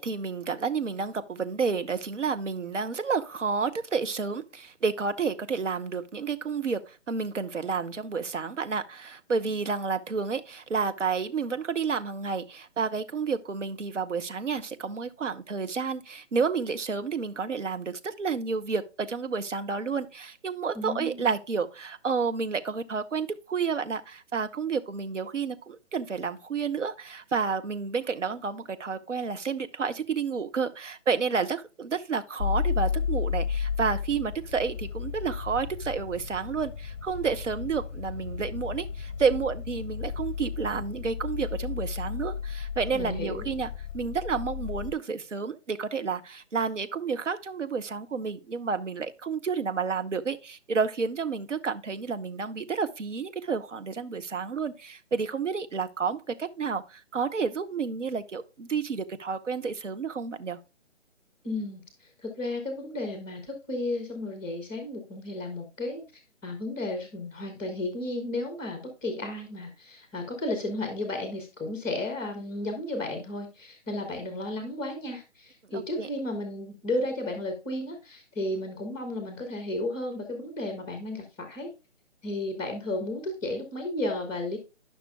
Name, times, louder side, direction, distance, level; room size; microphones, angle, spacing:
voice 1, 0.0-60.6 75.7-76.1, right 5 dB, 70° right, 1.0 m, -30 dB
voice 2, 20.7-21.3 42.9-43.5 61.4-61.8 62.2-66.0 66.4-81.7 82.2-84.6, left 1 dB, 15° left, 1.4 m, -33 dB
sound 1, 32.4-44.9, left 6 dB, 80° left, 0.5 m, -33 dB
11.5 x 5.9 x 2.3 m
figure-of-eight pair, 145°, 37 cm